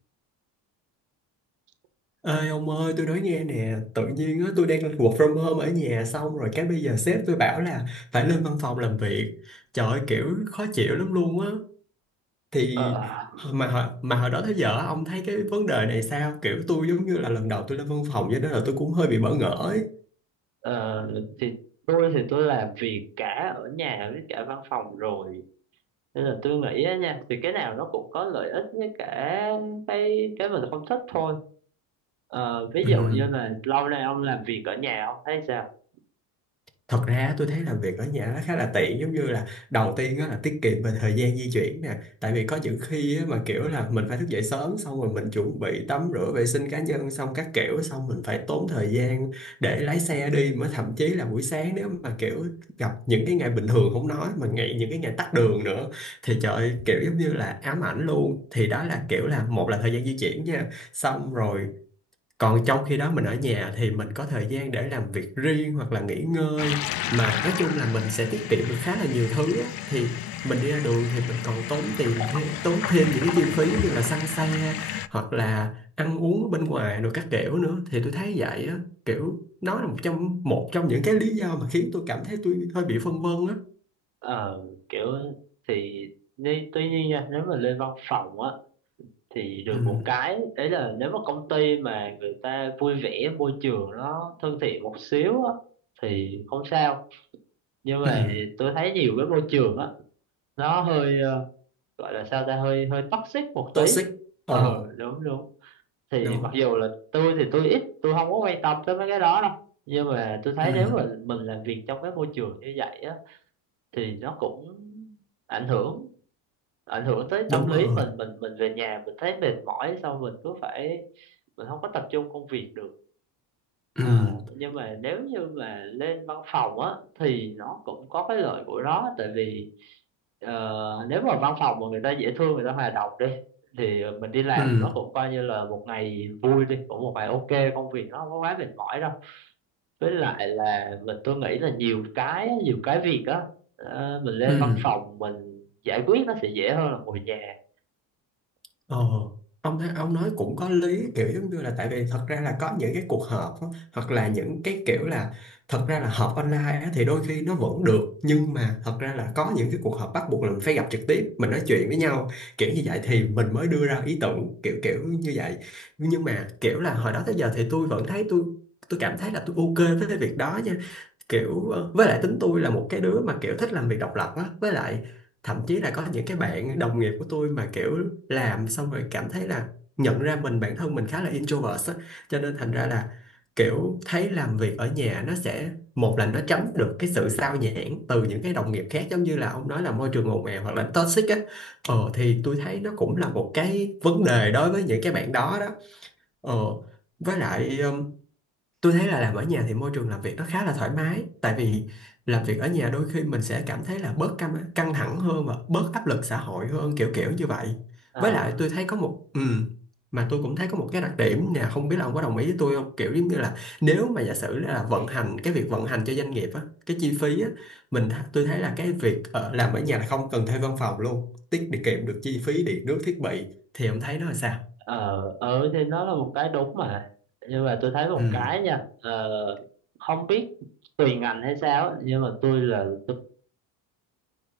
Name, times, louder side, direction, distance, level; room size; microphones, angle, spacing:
voice 1, 2.2-11.7 12.5-13.1 13.4-19.9 32.8-33.3 36.9-52.5 52.8-61.7 62.4-83.6 89.7-90.1 98.0-98.4 103.7-104.1 104.5-104.8 106.2-106.5 110.6-110.9 117.5-118.1 124.0-124.4 134.5-134.9 144.5-144.9 148.9-149.3 149.6-168.6 168.9-175.1 175.4-179.7 180.0-183.2 183.6-196.1 196.4-196.8 197.2-198.1 198.8-207.8 208.2-209.7 210.1-223.5 223.7-224.6 228.1-228.5, equal, ahead, 1.3 m, -25 dB
voice 2, 12.8-13.5 20.6-21.5 21.9-25.4 26.1-31.4 32.3-35.6 84.2-85.3 85.7-86.1 86.4-88.5 89.3-95.5 96.0-97.2 97.8-99.9 100.6-101.4 102.0-104.0 104.5-105.7 106.1-109.5 109.9-113.4 113.9-115.2 115.5-116.1 116.9-121.3 121.6-122.9 124.0-129.9 130.4-133.4 133.7-139.5 140.0-143.4 143.8-147.5 208.1-208.5 224.9-227.1 227.4-229.6 230.0-230.4 231.0-233.1, right 9 dB, 70° right, 1.2 m, -27 dB
sound 1, 66.6-75.1, left 13 dB, 45° left, 0.5 m, -31 dB
9.6 x 3.5 x 4.0 m
supercardioid pair, 85°, 50 cm